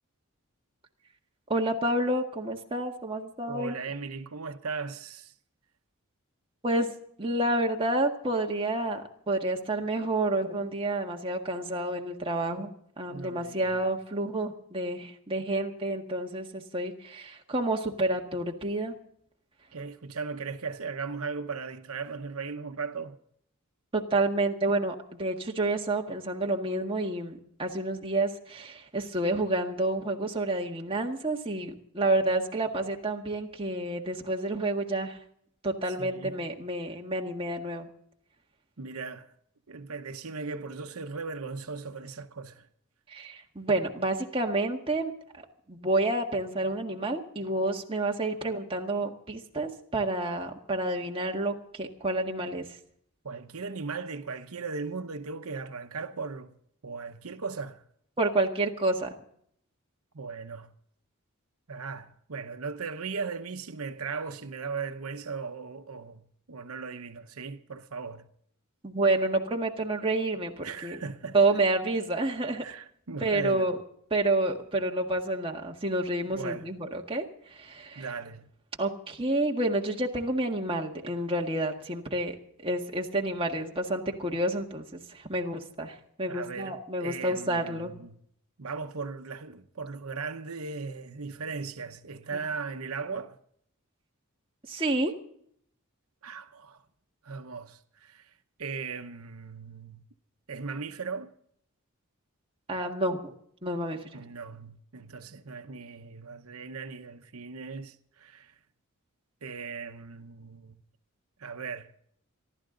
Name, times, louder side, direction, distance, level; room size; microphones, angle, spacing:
voice 1, 1.5-3.7 6.6-12.7 13.0-18.9 23.9-35.2 35.6-37.9 43.1-52.6 58.2-59.1 68.8-71.0 71.3-72.6 73.2-73.8 74.1-78.0 78.8-82.3 82.6-87.9 94.7-95.1 102.7-103.3 103.6-104.2, right 2 dB, 25° right, 1.7 m, -29 dB
voice 2, 3.5-5.3 13.1-13.9 19.7-23.2 36.0-36.4 38.8-39.3 39.7-42.7 53.2-57.9 60.1-60.7 61.7-68.3 70.6-71.4 72.6-73.7 76.3-76.7 77.9-78.5 86.3-88.2 88.6-93.4 96.2-96.8 97.2-100.0 100.5-101.3 104.1-108.6 109.4-110.8 111.4-111.9, right 4 dB, 85° right, 0.9 m, -38 dB
27.5 x 12.0 x 3.9 m
head